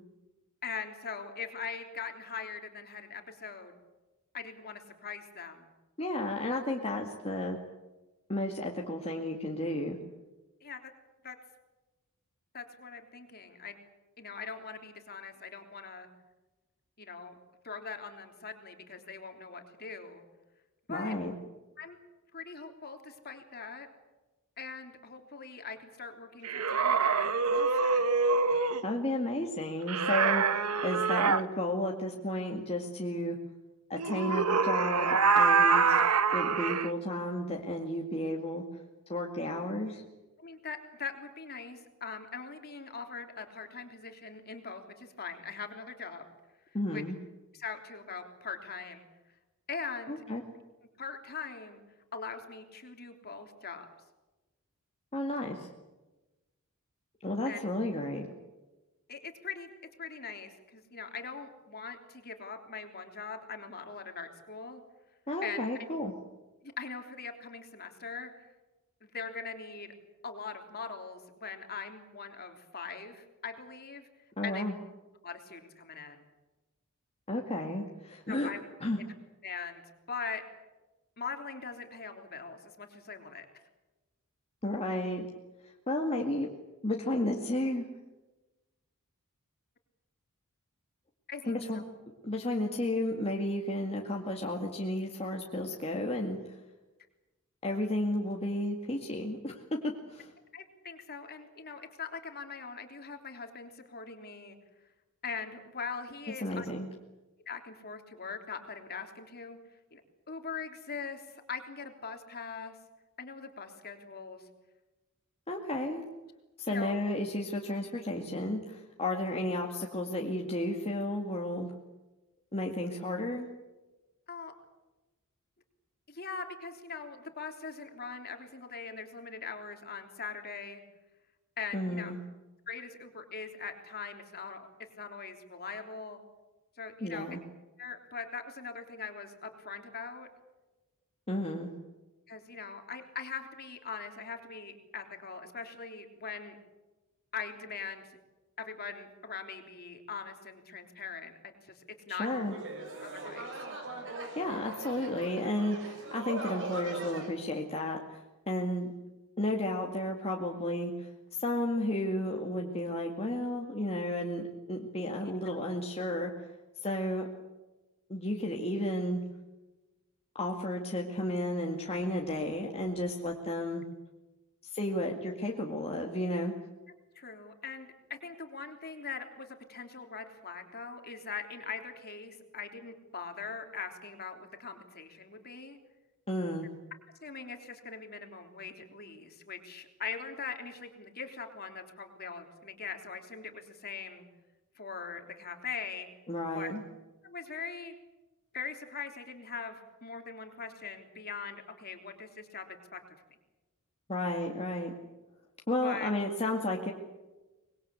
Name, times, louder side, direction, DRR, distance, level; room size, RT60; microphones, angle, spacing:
voice 1, 0.6-3.7 4.3-5.7 10.6-10.9 11.2-11.4 12.5-13.8 14.2-16.1 17.0-17.4 17.6-20.2 20.9-21.1 21.8-22.0 22.3-23.9 24.6-28.1 40.4-46.2 46.9-47.0 47.5-49.1 49.7-50.2 51.0-51.8 52.1-53.9 57.5-57.6 59.1-59.7 60.0-64.8 65.4-65.6 66.6-68.3 69.0-69.9 70.2-74.1 74.4-74.6 75.2-76.3 78.3-78.6 79.0-79.1 79.4-79.8 80.1-80.4 81.2-83.5 91.3-91.8 100.5-104.6 105.2-106.7 107.5-109.6 109.9-110.0 110.3-112.8 113.2-114.5 116.7-117.0 124.3-124.5 126.1-130.8 131.6-132.1 132.7-136.2 136.8-137.4 137.8-140.3 142.3-146.6 147.3-148.2 148.6-151.3 151.6-152.5 153.0-153.5 165.5-165.6 177.2-185.8 187.2-194.3 194.8-196.1 196.5-196.7 197.2-197.9 198.5-203.0 205.8-206.1, left 5 dB, 45° left, 5 dB, 3.4 m, -41 dB
voice 2, 6.0-7.6 8.3-10.0 20.9-21.3 28.8-33.4 33.9-36.0 36.3-38.6 39.1-40.0 46.7-47.2 50.1-50.4 55.1-55.7 57.2-58.3 65.3-66.1 74.4-74.7 77.3-78.5 78.8-79.0 84.6-85.3 85.6-86.5 86.8-87.9 91.5-91.8 92.2-96.4 97.6-100.3 106.4-106.9 115.5-116.0 116.6-121.7 122.5-123.5 131.7-132.2 137.0-137.4 141.3-141.7 152.1-152.6 154.4-158.2 158.5-158.9 159.4-166.5 166.8-167.3 168.1-169.2 170.3-173.8 174.7-176.5 186.3-186.7 196.3-196.8 204.1-204.9 205.7-206.9, left 1 dB, 30° left, 0 dB, 2.2 m, -33 dB
sound 1, 26.4-28.9 29.9-31.4 34.0-36.9, right 5 dB, 85° right, 1.2 m, -25 dB
sound 2, 152.2-157.3, right 2 dB, 60° right, 6.6 m, -40 dB
25.0 x 21.5 x 8.4 m, 1.1 s
head